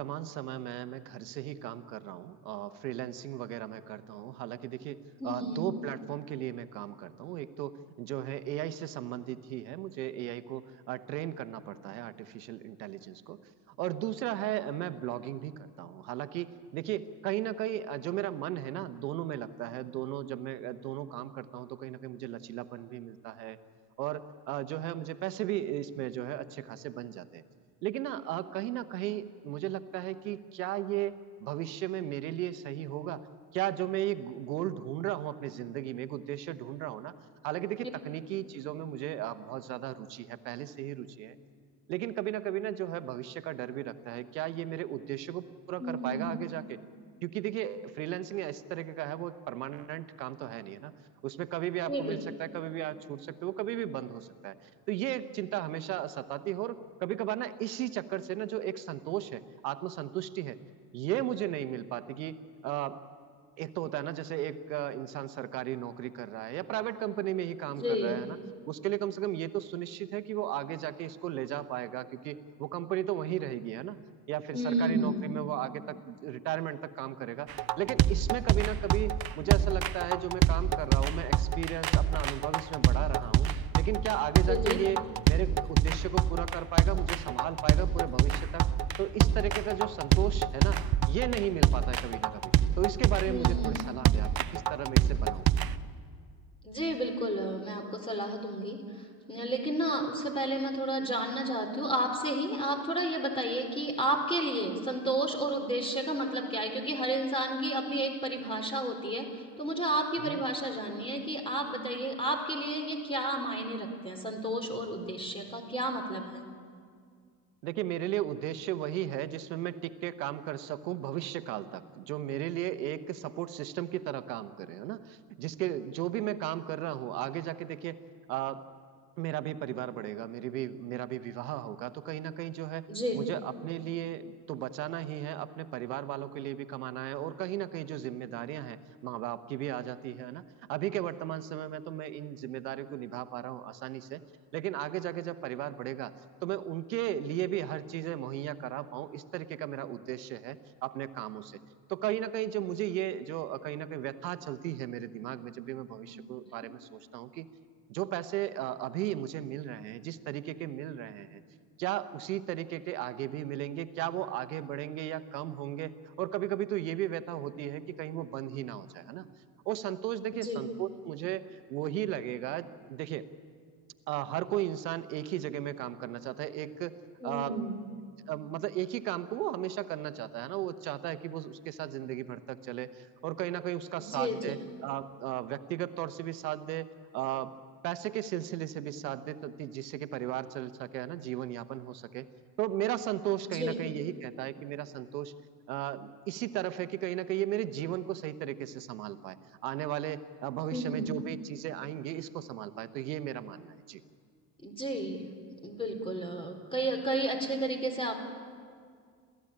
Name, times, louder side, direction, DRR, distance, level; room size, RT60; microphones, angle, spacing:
voice 1, 0.0-13.4 13.7-23.6 24.0-27.4 27.8-31.1 31.4-33.3 33.5-37.1 37.4-41.4 41.9-46.8 47.2-50.9 51.2-60.6 60.9-63.0 63.6-68.4 68.7-74.0 74.3-77.5 77.8-83.5 83.8-85.0 85.2-88.7 89.0-90.8 91.1-95.4 110.2-110.4 117.6-128.0 128.3-128.7 129.2-132.9 133.1-144.2 144.5-146.1 146.4-151.6 151.9-157.5 157.9-161.4 161.8-169.3 169.7-173.3 174.1-177.0 177.2-177.6 178.3-187.5 187.8-192.3 192.6-195.3 195.7-199.4 199.6-204.0, right 13 dB, 85° right, 12 dB, 1.1 m, -35 dB
voice 2, 5.2-5.7 45.8-46.4 51.9-52.2 67.8-68.2 74.5-75.2 84.4-84.8 93.3-93.9 96.6-109.3 109.6-116.4 132.9-133.2 170.3-170.6 177.2-177.8 184.0-184.5 193.4-193.8 200.7-201.1 204.6-205.3 205.6-208.2, right 1 dB, 10° left, 4 dB, 4.4 m, -32 dB
sound 1, 77.5-95.7, right 11 dB, 45° right, 0.9 m, -26 dB
27.5 x 16.0 x 8.7 m, 2.1 s
hypercardioid pair, 65°, 49 cm